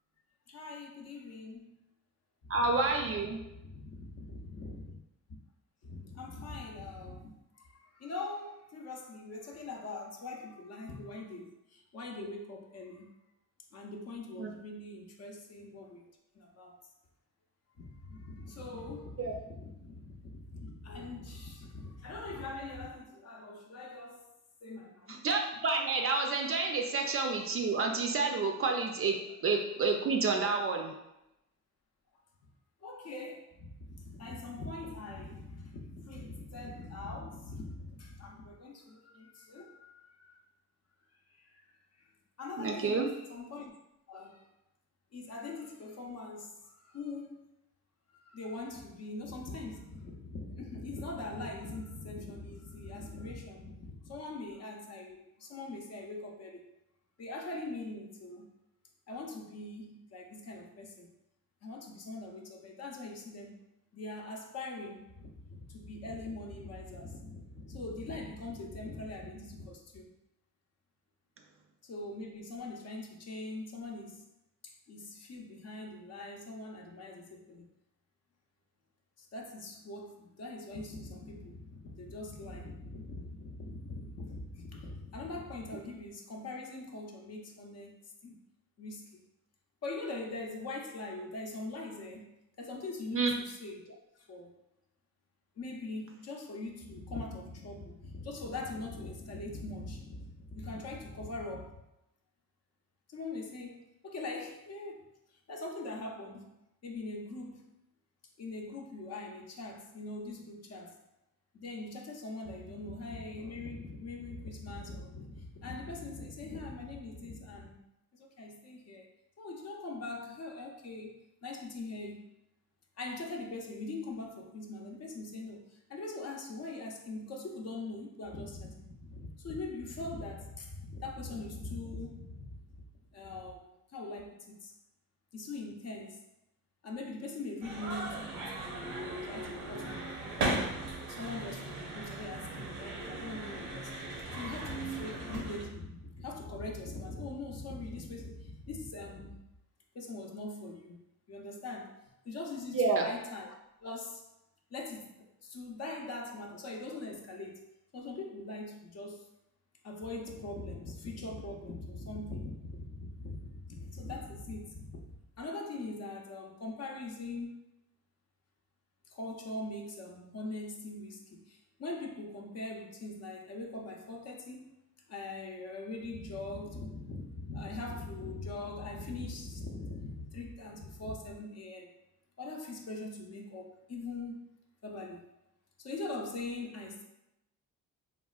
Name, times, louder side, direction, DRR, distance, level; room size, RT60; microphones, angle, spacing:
voice 1, 0.5-1.8 2.6-2.7 3.0-3.1 3.5-5.0 5.8-7.3 7.6-13.1 13.7-16.1 16.3-16.8 17.8-24.2 24.6-25.2 32.8-40.4 41.3-41.5 42.4-43.7 44.1-44.4 45.1-47.4 48.1-56.6 57.2-58.5 59.1-61.1 61.6-63.6 63.9-70.1 71.8-74.3 74.9-77.7 79.2-87.9 88.2-88.4 88.8-89.2 89.8-92.3 92.6-93.9 94.3-94.5 95.6-101.8 103.1-105.1 105.5-106.5 106.8-107.6 108.4-111.0 111.5-117.8 118.1-119.1 119.4-122.3 123.0-132.6 133.1-134.7 135.3-136.2 136.8-140.6 141.1-143.9 144.3-149.4 149.9-151.0 151.3-151.9 152.3-153.5 153.8-154.2 154.7-157.6 157.9-159.3 159.8-167.6 169.1-174.7 175.1-181.9 182.4-184.5 184.8-185.2 185.8-187.0, left 2 dB, 45° left, 1 dB, 0.6 m, -42 dB
voice 2, 2.5-3.4 14.4-14.5 25.1-30.9 42.6-43.1 93.1-93.3 152.7-153.1, right 4 dB, 40° right, 3 dB, 0.4 m, -29 dB
sound 1, 137.6-145.6, right 2 dB, 85° right, 0.8 m, -38 dB
3.6 x 2.1 x 2.3 m, 0.88 s
cardioid pair, 85°, 35 cm